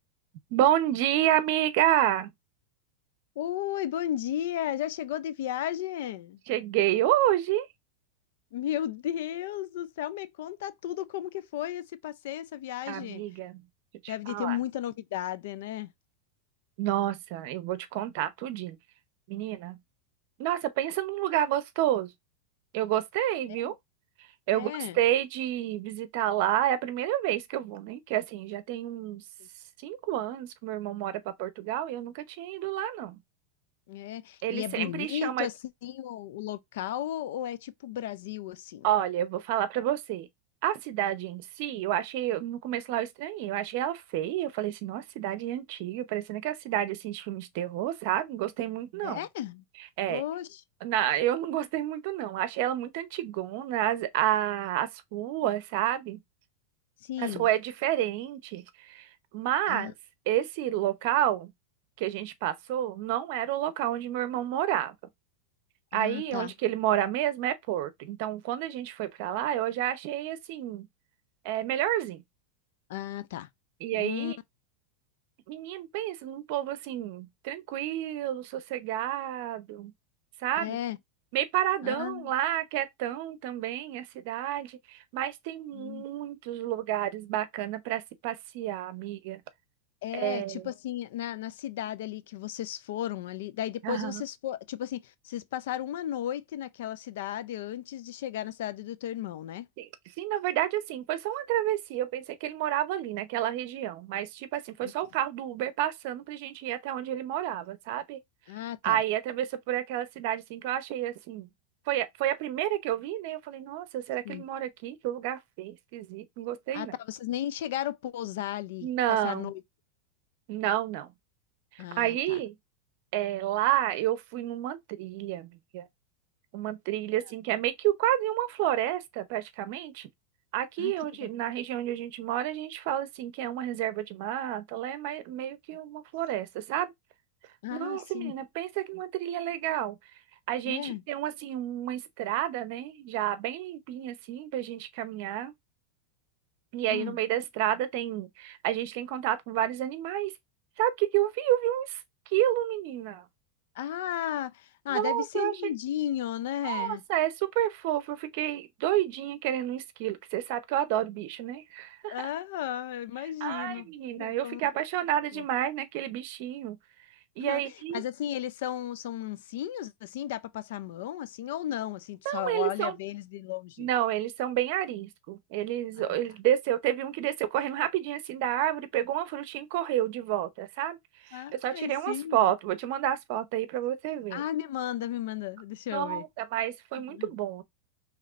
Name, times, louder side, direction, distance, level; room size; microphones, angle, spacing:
voice 1, 0.5-2.3 6.5-7.7 12.9-13.6 14.0-14.6 16.8-18.8 19.3-19.8 20.4-22.1 22.7-23.7 24.5-29.2 29.8-33.2 34.4-35.5 38.8-40.3 40.6-49.2 50.0-50.2 50.8-56.2 57.2-59.1 59.3-59.9 60.3-61.5 62.0-64.9 65.9-70.9 71.4-72.2 73.8-74.4 75.5-79.9 80.4-80.8 81.3-89.4 90.1-90.7 93.8-94.2 99.8-99.9 100.2-108.2 108.8-111.5 111.9-116.9 118.8-119.5 120.5-121.1 121.7-122.5 123.1-125.9 126.5-130.1 130.5-136.9 137.7-140.0 140.5-145.5 146.7-150.3 150.8-153.2 154.9-155.7 156.6-162.3 163.4-166.8 167.4-168.0 172.2-173.0 173.8-181.0 181.2-184.4 185.9-187.6, right 12 dB, 55° right, 0.8 m, -30 dB
voice 2, 3.4-6.4 8.5-13.2 14.1-15.9 23.6-23.7 24.5-25.0 29.4-29.5 33.9-35.5 35.8-38.9 49.0-49.6 50.1-50.6 57.0-57.5 59.7-59.9 65.9-66.5 72.9-73.5 73.9-74.3 80.5-81.0 81.8-82.3 85.7-86.1 90.0-99.7 104.8-104.9 108.5-109.0 114.2-114.4 116.7-119.6 121.8-122.4 130.8-131.3 137.6-138.3 140.7-141.0 146.8-147.2 153.8-157.0 162.1-163.9 164.2-164.6 165.3-165.4 167.4-173.9 181.3-182.5 184.3-186.2 187.1-187.3, left 12 dB, 75° left, 0.5 m, -34 dB
5.7 x 3.2 x 2.5 m
supercardioid pair, 145°, 0 cm